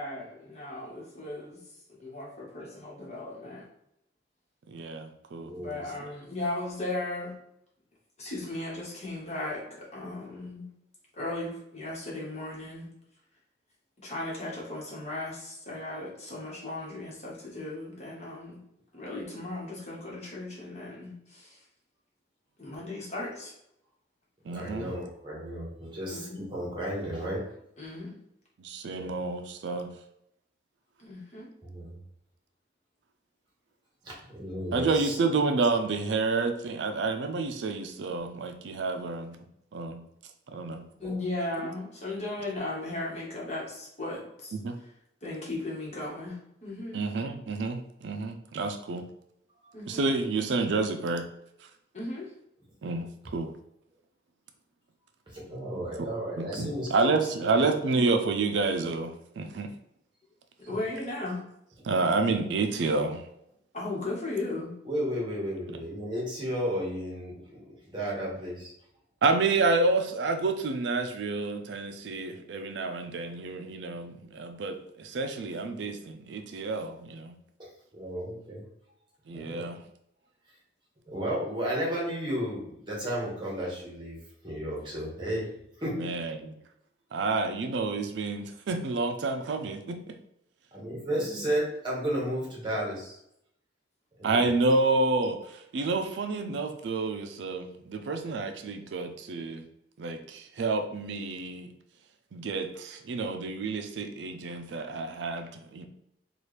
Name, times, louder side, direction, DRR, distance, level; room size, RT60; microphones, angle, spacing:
voice 1, 0.0-1.6 2.0-3.7 5.6-7.4 8.2-10.7 11.1-12.9 14.0-18.6 18.9-21.6 22.6-23.5 26.1-26.5 27.8-28.1 31.0-31.5 41.0-44.9 45.2-47.0 49.7-50.0 51.9-52.3 60.6-61.4 63.7-64.7, left 2 dB, 35° left, -4 dB, 1.2 m, -36 dB
voice 2, 4.7-5.5 24.5-24.9 28.6-29.9 34.7-39.4 39.7-40.0 40.5-40.9 41.6-41.7 44.5-44.8 46.9-49.1 49.9-51.3 52.8-53.5 55.8-55.9 56.4-59.7 61.8-63.3 69.2-77.4 79.3-79.8 85.9-86.6 87.1-90.2 94.2-99.7 100.0-101.7 102.3-105.9, right 3 dB, 75° right, 6 dB, 0.4 m, -29 dB
voice 3, 5.4-5.8 24.5-27.5 28.9-29.2 31.6-32.0 34.0-35.2 41.0-41.2 55.3-57.7 64.8-68.7 77.6-78.6 79.3-79.6 81.1-84.2 84.4-85.5 85.8-86.1 90.7-93.2 94.2-94.5, equal, 25° right, -3 dB, 1.2 m, -33 dB
4.4 x 2.4 x 3.2 m, 0.77 s
head